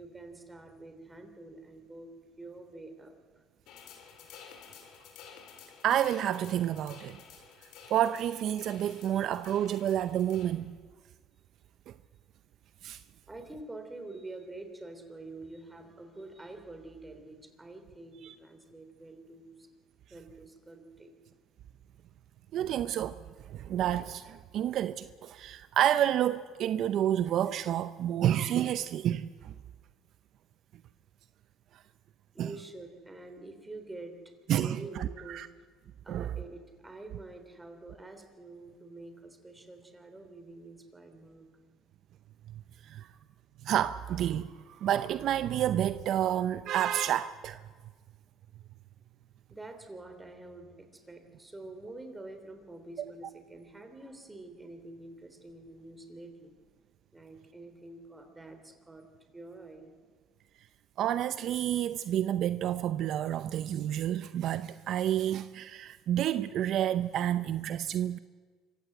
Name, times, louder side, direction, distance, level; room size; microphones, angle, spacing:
voice 1, 0.0-2.1 2.4-3.4 9.2-9.3 13.3-19.7 20.1-21.2 32.3-34.1 34.5-35.4 36.0-41.5 49.5-56.5 57.1-59.1 59.3-59.9, right 2 dB, 15° right, 3.5 m, -47 dB
sound 1, 3.7-10.5, left 7 dB, 70° left, 4.0 m, -52 dB
voice 2, 5.8-7.2 7.9-10.7 12.8-13.0 18.2-18.3 22.5-23.2 23.5-29.5 32.4-32.5 34.5-35.5 36.1-36.4 42.5-43.1 43.6-47.6 61.0-68.2, right 11 dB, 60° right, 0.6 m, -29 dB
25.5 x 15.5 x 8.0 m
cardioid pair, 105°, 0 cm